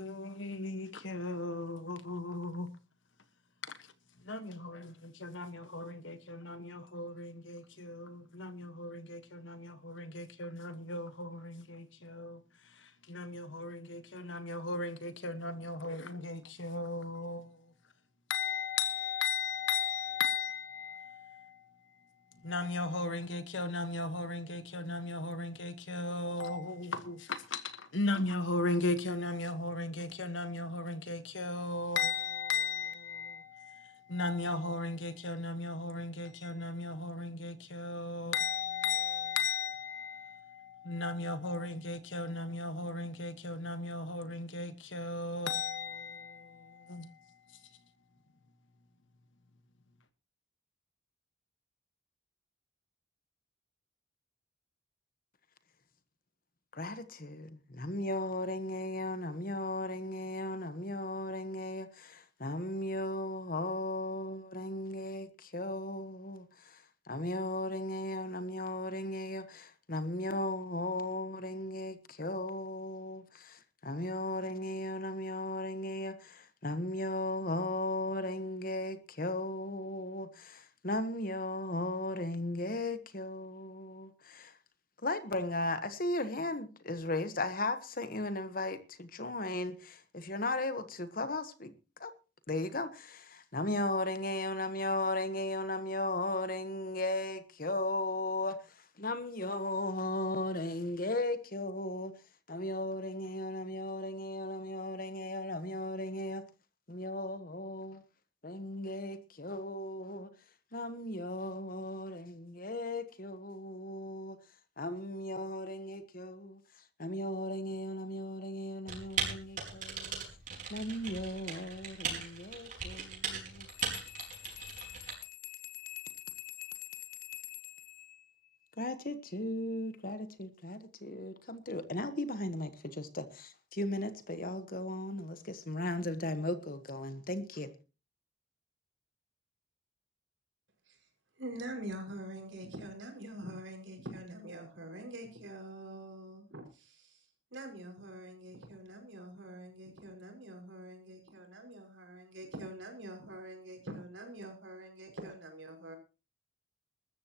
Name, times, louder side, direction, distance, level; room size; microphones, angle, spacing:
voice 1, 0.0-2.7 3.6-3.9 4.2-12.4 12.7-17.7 18.3-21.7 22.4-47.3, left 4 dB, 75° left, 1.4 m, -36 dB
voice 2, 56.7-84.6 85.0-92.1 92.5-102.2 102.5-106.4 106.9-108.0 108.4-110.3 110.7-114.4 114.8-120.2 120.7-128.3 128.8-137.7, left 2 dB, 45° left, 1.2 m, -37 dB
Typing, 118.9-125.1, right 5 dB, 40° right, 5.1 m, -38 dB
voice 3, 141.4-156.0, right 1 dB, 75° right, 5.6 m, -45 dB
21.5 x 13.5 x 3.0 m
head